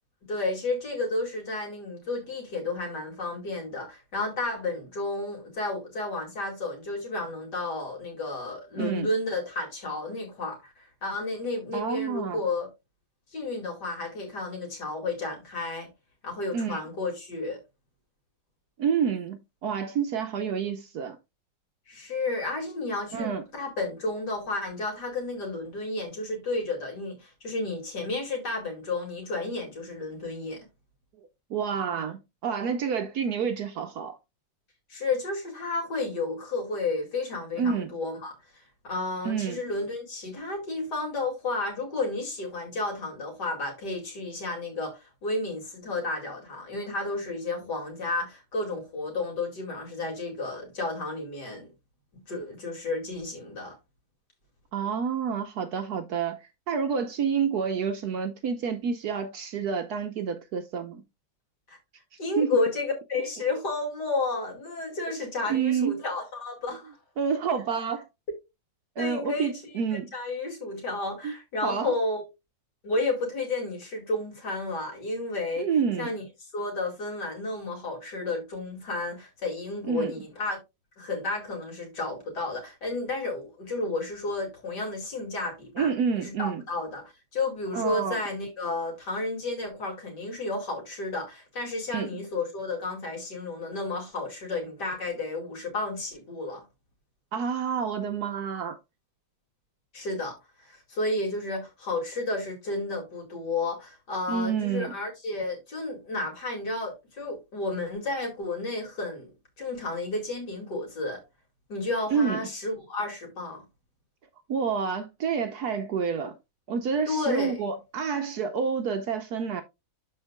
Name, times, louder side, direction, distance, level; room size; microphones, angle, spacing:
voice 1, 0.3-12.7 13.3-15.9 16.2-17.6 21.9-30.6 34.9-51.7 52.3-53.7 61.7-61.8 62.2-67.0 69.0-69.8 70.1-72.3 72.8-75.7 76.0-76.2 76.5-80.6 81.0-85.9 86.1-96.6 99.9-111.2 111.7-113.6 117.1-117.6, left 2 dB, 65° left, 2.7 m, -32 dB
voice 2, 8.8-9.1 11.7-12.4 16.5-16.8 18.8-21.2 23.1-23.4 31.5-34.2 37.6-37.9 39.2-39.6 54.7-61.0 62.4-62.5 65.5-66.0 67.2-68.0 69.0-70.1 71.2-71.3 71.6-71.9 75.6-76.1 79.9-80.1 85.8-86.6 87.7-88.2 91.9-92.1 97.3-98.8 104.3-104.9 112.1-112.5 114.5-116.4 116.7-119.6, right 6 dB, 65° right, 1.2 m, -28 dB
12.5 x 4.4 x 2.2 m
omnidirectional pair, 2.0 m